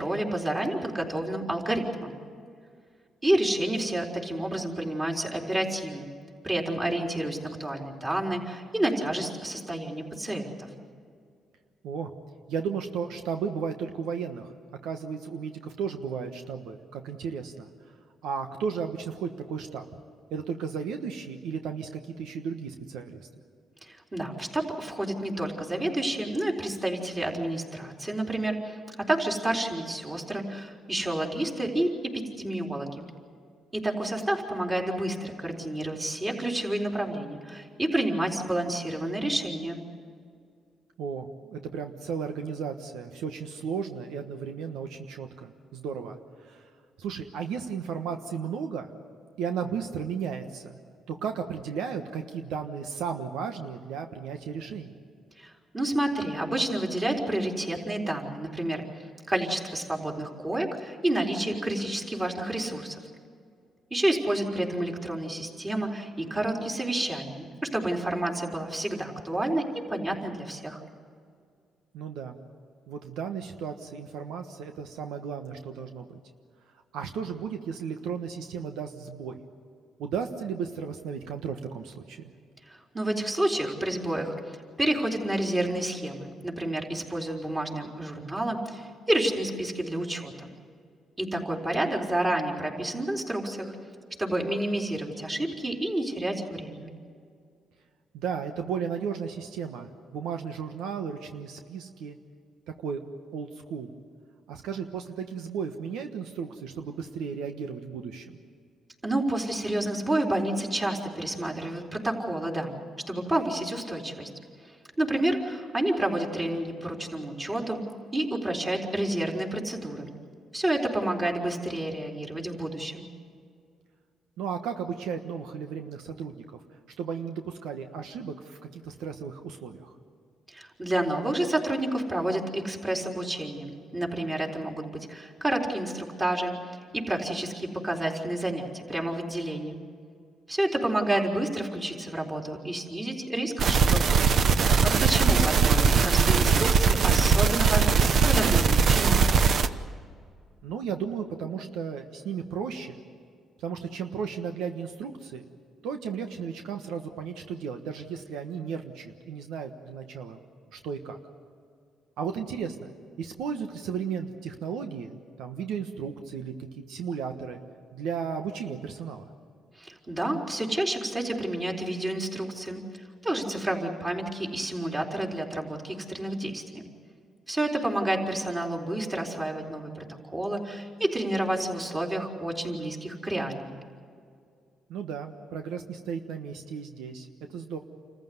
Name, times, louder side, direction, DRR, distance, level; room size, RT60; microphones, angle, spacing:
voice 1, 0.0-2.2 3.2-6.1 6.4-10.7 23.8-28.8 29.1-33.0 33.7-39.8 55.4-63.0 63.9-70.8 82.7-90.5 91.2-93.8 94.2-96.9 109.0-112.8 113.1-114.3 115.0-117.8 118.1-120.1 120.5-123.1 130.5-139.8 140.5-144.0 144.5-149.4 169.8-172.8 173.2-176.9 177.5-180.0 180.3-183.8, right 1 dB, 20° right, 0 dB, 4.1 m, -29 dB
voice 2, 12.5-14.5 14.8-17.7 18.2-19.9 20.3-23.3 41.0-46.7 47.0-48.9 49.4-50.8 51.1-54.9 71.9-72.4 72.9-76.2 76.9-79.4 80.0-82.3 98.1-102.2 102.8-103.0 103.3-103.9 104.5-108.4 124.4-126.4 127.0-130.0 150.6-153.0 153.6-155.4 155.8-160.4 160.7-161.2 162.2-162.9 163.2-167.6 167.9-169.3 184.9-187.8, right 6 dB, 90° right, 6 dB, 1.3 m, -34 dB
sound 1, 143.6-149.7, right 5 dB, 60° right, 1.0 m, -21 dB
27.5 x 14.5 x 9.5 m, 2.2 s
cardioid pair, 90°, 0 cm